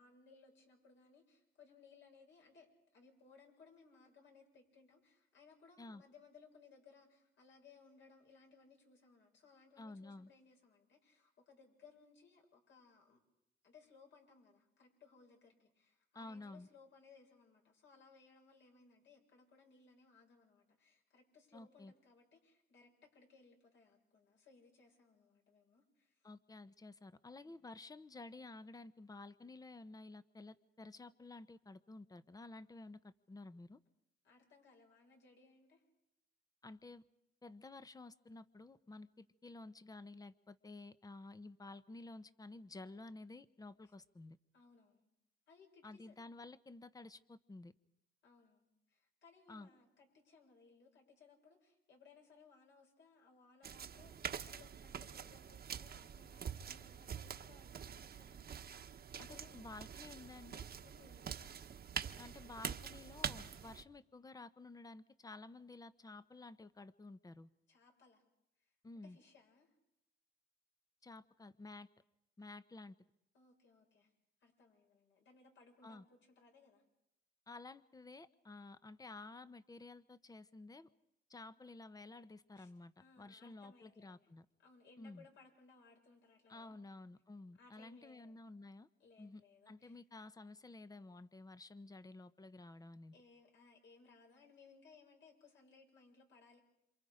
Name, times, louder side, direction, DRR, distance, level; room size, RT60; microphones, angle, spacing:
voice 1, 0.0-13.2 13.6-26.3 27.4-27.6 34.2-35.8 44.5-45.0 45.5-46.1 48.2-59.6 60.8-61.5 67.7-68.2 69.0-69.7 73.3-74.1 74.4-76.8 81.5-81.6 82.6-82.7 83.0-84.3 84.6-86.8 87.6-88.4 89.0-90.0 93.1-96.6, left 4 dB, 70° left, 1 dB, 6.9 m, -65 dB
voice 2, 9.8-10.3 16.1-16.7 21.5-21.9 26.2-33.8 36.6-37.0 37.4-44.4 45.8-47.7 49.5-49.7 59.2-60.7 62.2-67.5 68.8-69.2 71.0-71.9 72.4-72.9 75.8-76.0 77.5-80.9 81.3-84.5 85.0-85.3 86.5-88.9 89.2-93.1, left 2 dB, 20° left, 13 dB, 1.0 m, -53 dB
sound 1, 53.6-63.8, right 8 dB, 50° right, 1.3 m, -46 dB
28.0 x 27.0 x 5.1 m, 0.83 s
cardioid pair, 90°, 20 cm